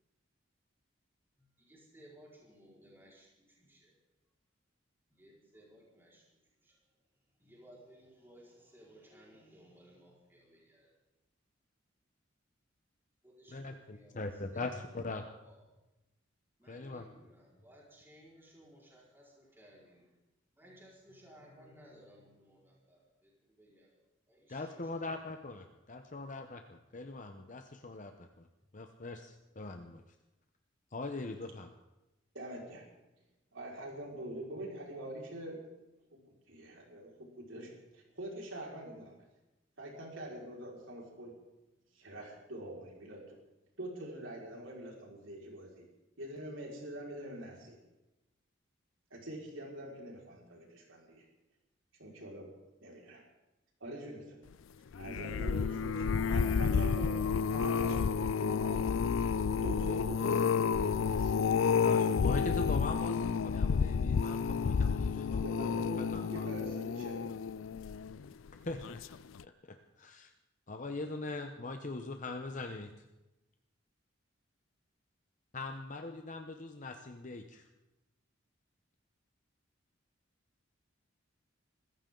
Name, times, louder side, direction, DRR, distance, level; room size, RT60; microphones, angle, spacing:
voice 1, 1.4-3.9 5.1-6.3 6.6-6.9 7.3-10.9 13.2-15.7 16.6-20.1 20.5-24.0 24.3-25.7, equal, 10° right, -5 dB, 4.9 m, -59 dB
voice 2, 13.5-15.2 16.7-17.0 24.5-28.3 28.7-30.0 30.9-31.7 61.8-66.5 68.7-69.1 69.4-69.5 70.0-70.3 70.7-72.9 75.5-77.6, left 3 dB, 40° left, 6 dB, 0.9 m, -41 dB
voice 3, 32.3-32.9 33.5-35.6 36.5-37.1 37.4-39.2 39.8-41.3 41.9-43.4 43.8-45.8 46.2-47.8 49.1-51.2 52.0-52.5 52.8-53.2 53.8-54.4 55.0-58.8 59.5-61.3 65.4-67.3, right 1 dB, 85° right, -2 dB, 5.1 m, -44 dB
sound 1, 54.9-68.3 68.8-69.1 69.4-69.5, left 6 dB, 90° left, 0.4 m, -30 dB
25.5 x 14.5 x 3.9 m, 1.0 s
head